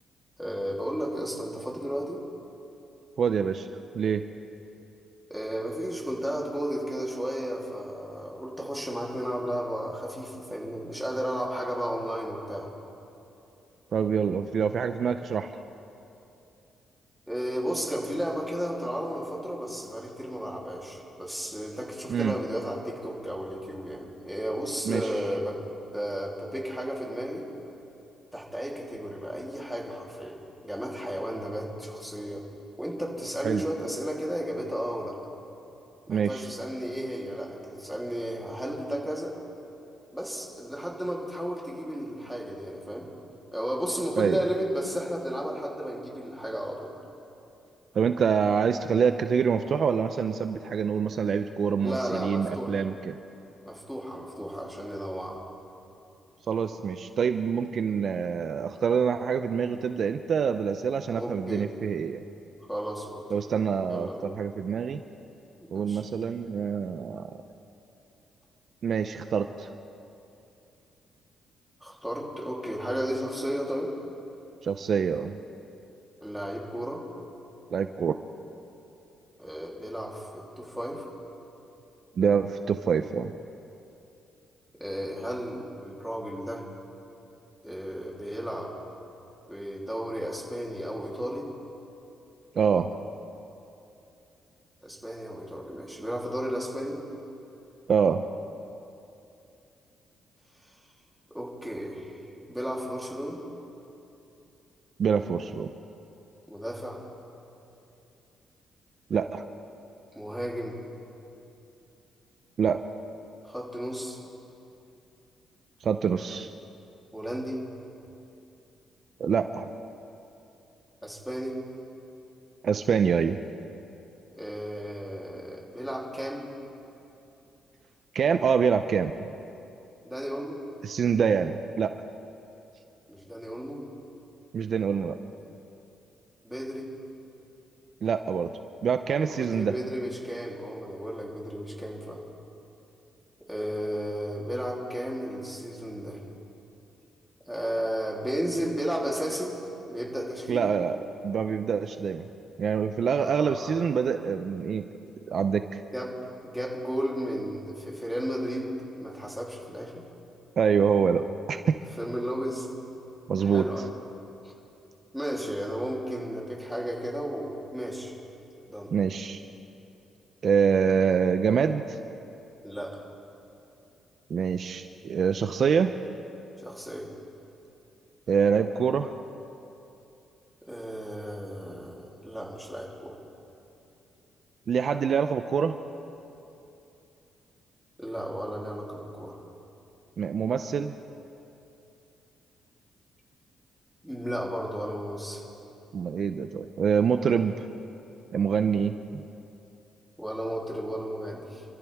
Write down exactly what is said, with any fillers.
أه بقول لك يا اسطى، انت فاضي دلوقتي؟ فاضي يا باشا ليه؟ أه مفيش، كنت قاعد جاضد كده شويه فقلت اخش معاك نلعب لعبه خفيفه، فاهمني؟ مش قادر العب حاجه بقى اونلاين وبتاع. طب يلا في لو في حاجة في دماغك اشرح لي. أه بص، كان في لعبه كده بتلعبها من فتره بس بقالي كتير ما بلعبهاش، بس انت اكيد شفت لها امم فيديوهات على التيك توك او اليوتيوب. يعني هي بص، أه ماشي. بك- ب- ببيك حاجه في دماغي تحت اي كاتيجوري بقى، اي حاجه حرفيا، جماد حيوان نبات شخصيه، وانت بتسالني حلو. شويه اسئله كده اجابتها اه ولا. ما ينفعش ماشي. تسألني ايه هي، لا انت تسألني هل ده كذا، بس لحد ما بتحاول تجيب الحاجة دي، يعني فاهم؟ هو بص، المفروض ليها ايوه. ليميت بس احنا بنلعبها لحد ما نجيب الحاجة على طول. طب انت عايز تخليها الكاتيجوري مفتوحة ولا مثلا نثبت حاجة نقول مثلا لعيبة كورة لا لا، ممثلين مفتوحة. أفلام كده؟ مفتوحة مفتوحة عشان ننوع. خلاص ماشي. طيب ممكن آه، اختار انا حاجة في دماغي وتبدأ انت بالأسئلة عشان افهم الدنيا اوكي، فيها ايه يعني. خلاص طب اوكي. استنى يلا اختار بينا. حاجة في دماغي. اقول ماشي. مثلا آه، ماشي اخترت. اخترت، اوكي. الحاجة دي شخصية طيب؟ شخصية اه. لعيب كورة؟ لعيب كورة. آه، بيلعب في التوب فايف؟ ده في التوب فايف اه. آه، هل الراجل ده آه، بيلعب في دوري اسباني او ايطالي؟ اه. اسبانيا وايطاليا، ماشي. بيلعب في الدوري الاسباني؟ اه. اوكي. بيلعب في برشلونة؟ بيلعب في برشلونة. مدافع؟ لا. مهاجم؟ لا. خط نص؟ خط نص. هولندي؟ لا. اسباني؟ اسبانيا ايوه. آه بيلعب كام؟ كام اه بيلعب كام. داني اولمو؟ السيزون ده يعني لا. مش داني اولمو. مش داني اولمو لا. بدري؟ لا برضه بيلعب كام السيزون بدري ده. بدري مش كام، اه ما انا بقول لك بدري مش كام فعلا. آه بيلعب كام السيزون ده؟ آه بينزل بيلعب اساسي؟ بيبدأ تشكيلة؟ لا لا ما بيبداش دايما. يعني في الأغ- اغلب السيزون بدا من ايه على الدكه. جاب جاب جول من في, في ريال مدريد ما اتحسبش في الاخر. ايوه هو ده. فيرمين لوبيز. حلو مظبوط. أوي. ماشي، أنا ممكن نبيك حاجة كده وماشي. ضن. ماشي. آه جماد. لا. ماشي آه شخصيه. شخصية. آه لعيب كوره. أه... لا مش لاعب كورة. ليه حد اللي علاقه بالكوره. لا، ولا له علاقة بالكورة. م- ممثل. لا برضه، ولا ممثل. أمال ايه ده طيب آه مطرب. مغني. ولا مطرب ولا مغني.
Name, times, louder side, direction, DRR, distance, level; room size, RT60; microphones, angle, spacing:
voice 1, 0.4-2.2 5.3-12.7 17.3-25.6 25.9-27.5 28.3-32.4 32.8-35.2 36.1-39.4 40.1-43.1 43.5-46.9 51.8-52.8 53.6-55.4 61.1-61.7 62.6-63.4 63.9-64.3 65.6-66.0 71.8-73.9 76.2-77.0 79.4-81.1 84.8-86.6 87.6-88.7 89.5-91.5 94.8-97.0 101.3-102.2 102.5-103.4 106.5-107.0 110.1-110.8 113.4-114.2 117.1-117.6 121.0-121.6 124.4-126.5 130.0-130.6 133.1-133.8 136.4-136.9 139.3-142.2 143.5-146.2 147.5-149.6 149.9-150.7 153.1-153.8 155.9-156.2 156.4-159.9 162.0-162.7 163.4-163.8 164.4-164.5 165.1-168.1 168.6-168.9 172.6-173.0 176.6-177.1 180.7-183.2 188.0-189.4 194.0-195.4 200.2-201.6, equal, ahead, -3 dB, 3.4 m, -33 dB
voice 2, 3.2-3.7 3.9-4.3 13.9-15.5 22.1-22.3 24.9-25.0 33.4-33.6 36.1-36.4 44.2-44.4 47.9-53.2 56.5-62.2 63.3-65.0 65.7-67.3 68.8-69.7 74.6-75.4 77.7-78.2 82.2-83.3 92.6-92.9 97.9-98.2 105.0-105.7 109.1-109.5 112.6-112.8 115.8-116.5 119.2-119.7 122.6-123.4 128.1-129.3 130.8-131.9 134.5-135.2 138.0-138.5 138.8-139.8 150.5-151.0 151.2-152.3 152.6-154.8 155.3-155.8 160.6-161.8 163.3-163.6 168.9-169.4 170.4-172.0 174.3-175.9 178.3-179.1 184.7-185.8 190.2-190.9 195.9-197.7 198.3-198.9, right 6 dB, 55° right, 9 dB, 0.6 m, -25 dB
28.5 x 14.0 x 3.6 m, 2.8 s
cardioid pair, 90°, 0 cm